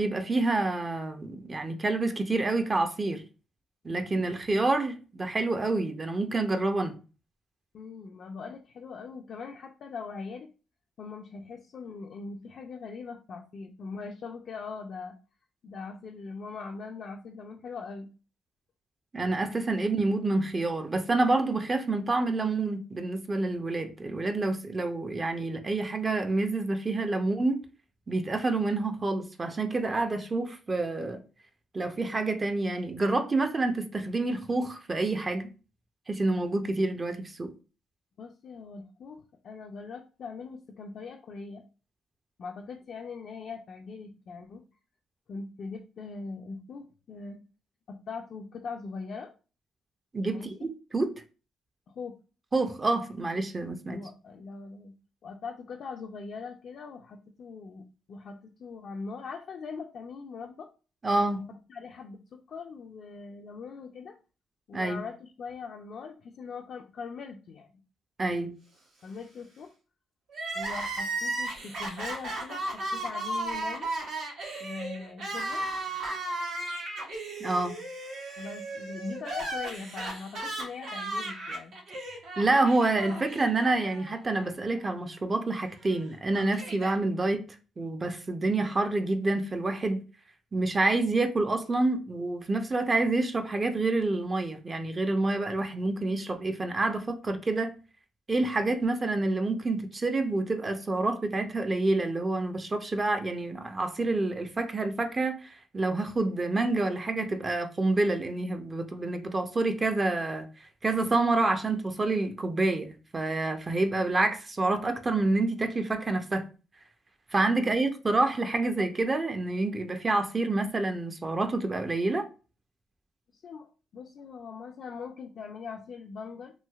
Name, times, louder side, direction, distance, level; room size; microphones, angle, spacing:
voice 1, 0.0-3.2 3.8-7.0 19.1-27.6 28.1-31.2 31.7-35.5 36.1-37.5 50.1-51.1 52.5-54.0 61.0-61.5 64.7-65.0 68.2-68.5 77.4-77.8 82.4-87.4 87.8-90.0 90.5-97.7 98.3-110.5 110.8-116.5 117.3-122.2, right 2 dB, 30° right, 0.4 m, -28 dB
voice 2, 7.7-10.5 11.0-15.1 15.6-18.1 19.8-19.9 38.2-41.6 42.4-44.6 45.3-47.4 47.9-49.3 50.3-50.5 51.9-52.2 53.9-54.9 55.2-60.7 61.7-64.2 64.7-67.7 69.0-69.7 70.5-73.9 74.6-75.7 78.4-81.7 117.6-117.7 123.3-126.5, left 4 dB, 60° left, 0.3 m, -41 dB
Crying sobbing, 70.3-84.5 84.7-84.8 85.8-87.0, right 2 dB, 90° right, 1.1 m, -35 dB
3.0 x 2.7 x 2.3 m
cardioid pair, 90°, 0 cm